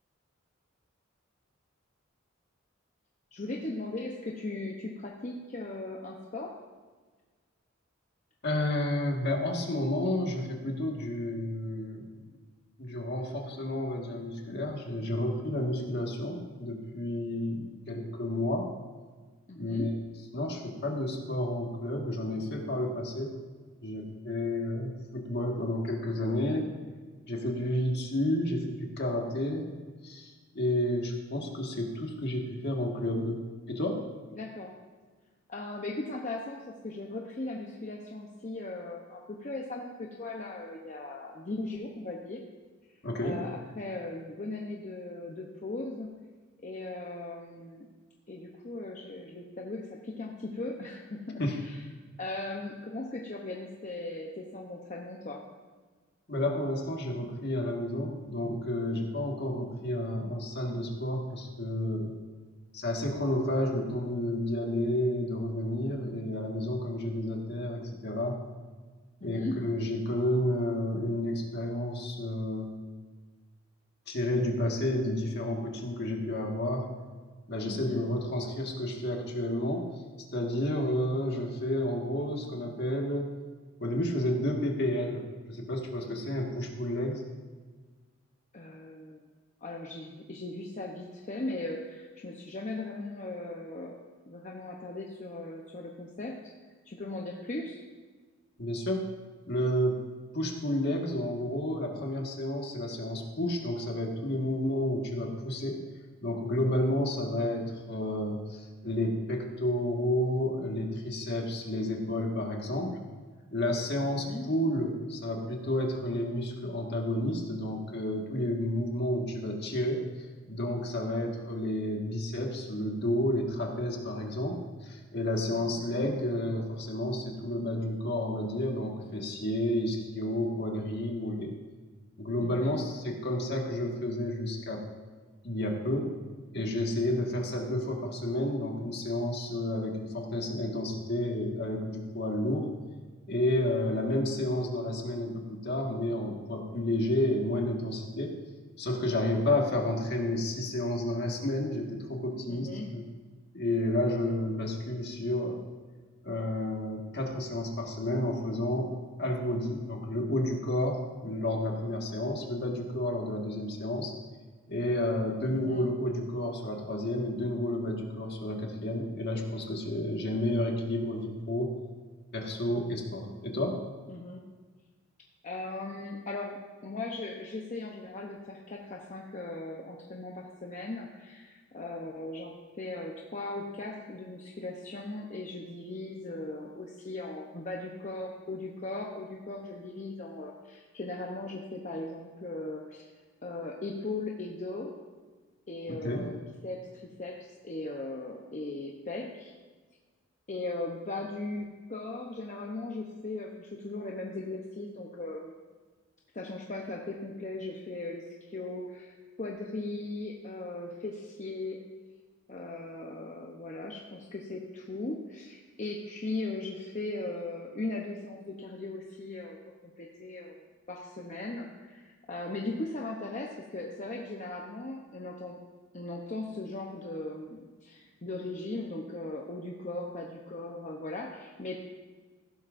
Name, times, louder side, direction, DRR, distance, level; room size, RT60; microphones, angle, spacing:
voice 1, 3.3-6.6 19.5-20.0 34.3-34.7 35.5-42.4 43.2-46.1 46.6-47.9 48.3-51.8 52.2-55.4 69.2-69.6 77.7-78.0 88.5-89.3 89.6-94.0 94.3-96.5 96.9-97.8 114.0-114.5 125.6-126.1 132.4-132.8 152.5-152.9 165.5-165.9 174.1-174.4 175.4-193.1 193.4-194.9 195.7-199.5 200.5-205.5 206.3-211.8 212.5-219.6 219.8-220.6 220.9-225.6 225.9-231.8, left 2 dB, 35° left, 0 dB, 0.8 m, -38 dB
voice 2, 8.4-12.1 12.8-18.7 19.6-19.9 20.3-23.4 23.8-26.7 27.3-29.7 30.0-33.4 33.7-34.0 43.0-43.4 51.4-51.7 56.3-62.1 62.7-68.4 69.2-72.7 74.1-76.9 77.5-79.9 80.3-83.3 83.8-87.2 98.6-99.1 99.5-99.9 100.3-105.8 106.2-113.0 113.5-120.1 120.5-131.5 132.2-134.8 135.4-136.2 136.5-142.8 143.3-148.4 148.8-153.0 153.5-155.6 156.2-158.9 159.2-164.1 164.7-171.7 172.3-173.8 195.9-196.2, left 1 dB, 55° left, 1 dB, 1.7 m, -31 dB
15.0 x 12.0 x 2.6 m, 1.4 s
head